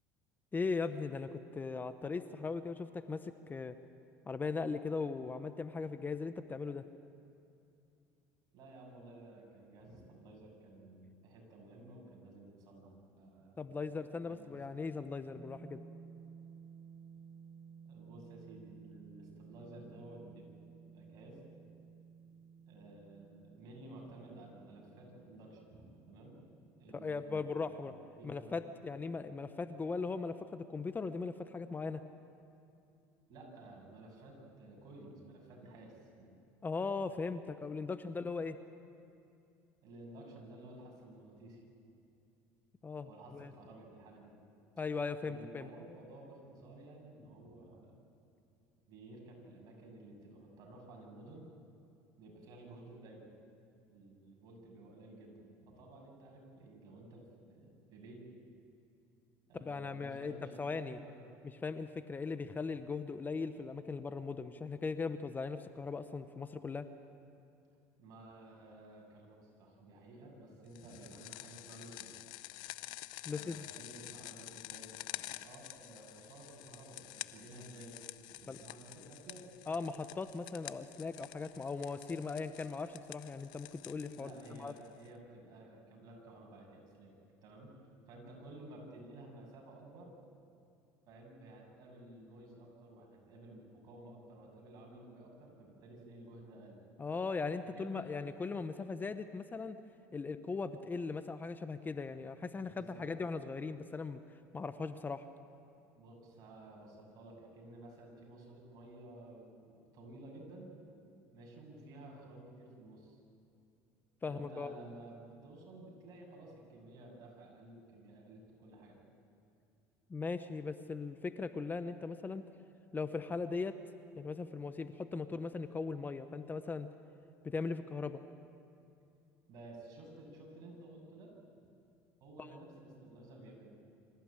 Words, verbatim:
ايه يا ابني، ده انا كنت على الطريق الصحراوي كده وشفتك ماسك آه، عربيه نقل كده وعمال تعمل حاجه في الجهاز اللي انت بتعمله ده. لا يا عم، والله كان جهاز ستابلايزر، كان حتة مهمة وكان لازم يتصلح. سبلايزر؟ استنى بس، يعني ايه سبلايزر بالراحه كده؟ بص يا سيدي، الاستابلايزر دوت بيبقى جهاز مينلي معتمد على ملفات الكوندكشن. تمام. ف- يا ب- ال- بالراحه بالراحه بيبقى ملفات يعني ايه؟ م- ملفات جواه اللي هو ملفات بتاعت الكمبيوتر، ودي ملفات حاجات معينه؟ لا، ملفات كويلز، ملفات نحاس. اه فهمتك. او الاندكشن ده اللي هو ايه؟ الاندكشن ده اللي هو الحث المغناطيسي، او اه الحث تمام. الكهربي في الحالة دي. ايوه ايوه فهمتك فهمت. فهو الموضوع باختصار يعني ان هو بيركب في الاماكن اللي بتبقى متطرفة عن المدن، بيبقى فيها الجهد قليل، الفولت بيبقى قليل جدا. فطبعا انت عارف ايه، لو انت في في بيت طب انا م... آه، إيه، مثلا طب مش ثواني، مش فاهم ايه الفكره، ايه اللي بيخلي الجهد قليل في الاماكن اللي بره المدن؟ مش احنا كده كده بتوزع علينا نفس الكهرباء اصلا في مصر كلها؟ ما كلامك صح، دي حقيقة، بس انت بيبقى عندك حاجة اسمها لوسز. لوسز؟ فده اللي بيبقى عامل انتاج اه وصائل الكهرباء بتديلها ازاي؟ بتديلها عن طريق الاسلاك. اه محطات مثلا او اسلاك او حاجات مع... او مواسير، ما ايا كان، ما اعرفش بصراحه، يعني انت ممكن تقول لي الحوار ده لا، عشان ما اعرفش. هي هي بتبقى كابلات كهرباء عادي، اسلاك. تمام. فانت كل ما بتدي لها مسافة اكبر، فاهم، هي هتقابل نويز اكتر، وهتقابل مقاومة اكتر، وهتقابل عوامل جوية اكتر، فبالتالي تلاقي الجهد اقل. اه يعني انت طول ما يعني كل ما المسافه زادت مثلا ال... القوه بتقل مثلا، او حاجه شبه كده يعني؟ حاسس احنا خدنا الحاجات دي بالظبط. واحنا صغيرين، بس انا م- ما اعرفهاش بصراحه. بص هبسطها لك، اكن مثلا في ماسورة مية طويلة جدا، ماشي، وفيها خراج كتير في النص. فانت فاهمك اه. لما بتوصل بتلاقي خلاص الكمية الدفع قل والكمية قلت وكل حاجة. ماشي، بس الفكره كلها ان انت مثلا لو في الحاله ديت، يعني مثلا في المواسير بتحط موتور مثلا يقوي الميه، فانت مثلا بتعمل ايه في الكهرباء؟ بس شفت شفت اللي انت قلته ده، هو ده نفس الاستابلايزر بيعمله.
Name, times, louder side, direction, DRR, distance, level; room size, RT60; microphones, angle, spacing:
voice 1, 0.5-3.7 4.3-6.8 13.6-15.8 27.0-27.9 28.2-32.0 36.6-38.6 42.8-43.5 44.8-45.7 59.6-61.0 61.4-66.9 73.3-73.7 78.5-78.6 79.7-84.7 97.0-99.8 100.1-104.2 104.5-105.2 114.2-114.8 120.1-122.4 122.9-123.7 124.2-126.9 127.4-128.2, left 4 dB, 25° left, 10 dB, 0.9 m, -39 dB
voice 2, 8.5-13.5 14.2-14.5 17.8-20.5 20.9-21.4 22.7-26.4 26.8-28.6 33.3-36.4 39.8-41.6 43.0-44.3 45.2-47.9 48.9-51.5 52.2-53.3 53.9-58.3 59.5-61.3 68.0-72.2 73.2-78.0 78.3-79.5 84.1-87.2 87.4-87.7 88.1-90.1 91.1-96.8 97.8-98.1 102.7-103.1 106.0-110.7 111.3-113.2 114.2-119.1 129.5-131.3 132.2-133.7, right 2 dB, 55° right, 0 dB, 7.7 m, -53 dB
sound 1, 15.4-31.3, right 6 dB, 35° right, 1.5 m, -57 dB
sound 2, 70.7-85.1, left 17 dB, 65° left, 0.7 m, -49 dB
25.5 x 15.0 x 9.0 m, 2.6 s
supercardioid pair, 95°, 8 cm